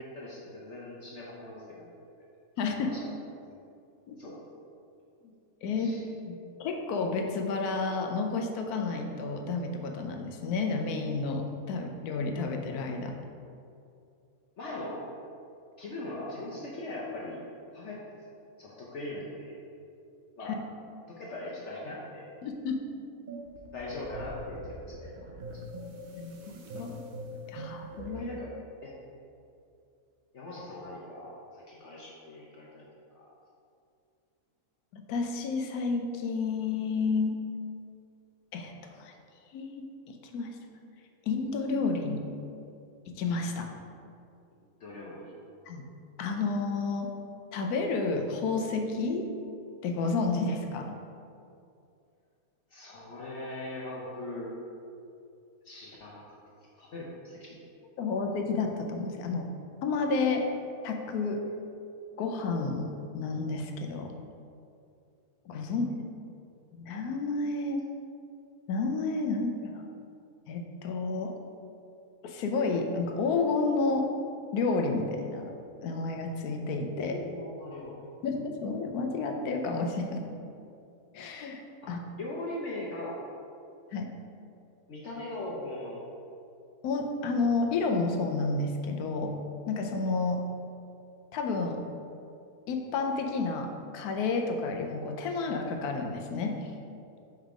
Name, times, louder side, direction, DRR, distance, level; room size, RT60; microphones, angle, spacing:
voice 1, 0.0-2.2 2.8-3.0 4.2-4.3 5.8-6.0 14.6-15.0 15.8-17.4 17.7-18.0 18.6-19.7 20.4-20.6 21.1-22.3 23.7-25.6 28.2-28.5 28.8-28.9 30.3-32.9 33.1-33.3 44.8-45.4 52.7-54.5 55.6-56.4 56.8-57.6 77.0-78.0 81.8-81.9 82.2-83.2 84.9-86.0, left 1 dB, 55° left, -5 dB, 1.0 m, -40 dB
voice 2, 2.6-2.9 4.1-4.2 5.2-5.3 5.6-6.0 6.3-13.2 20.5-20.6 22.4-22.9 26.1-27.0 27.5-28.3 34.9-37.6 38.5-39.1 39.5-40.6 41.3-42.4 43.1-43.7 45.7-45.9 46.2-47.2 47.5-49.3 49.8-50.9 58.0-59.5 59.8-60.5 60.8-61.5 62.2-64.1 65.4-66.0 66.7-67.9 68.7-69.8 70.5-71.4 72.2-74.1 74.5-75.5 75.8-77.1 78.2-80.3 81.1-82.0 83.9-84.2 86.8-90.5 91.3-91.8 92.7-96.7, left 3 dB, 85° left, 4 dB, 1.1 m, -31 dB
sound 1, 23.3-28.4, right 1 dB, 65° right, 0.5 m, -42 dB
5.6 x 3.5 x 4.8 m, 2.5 s
omnidirectional pair, 1.6 m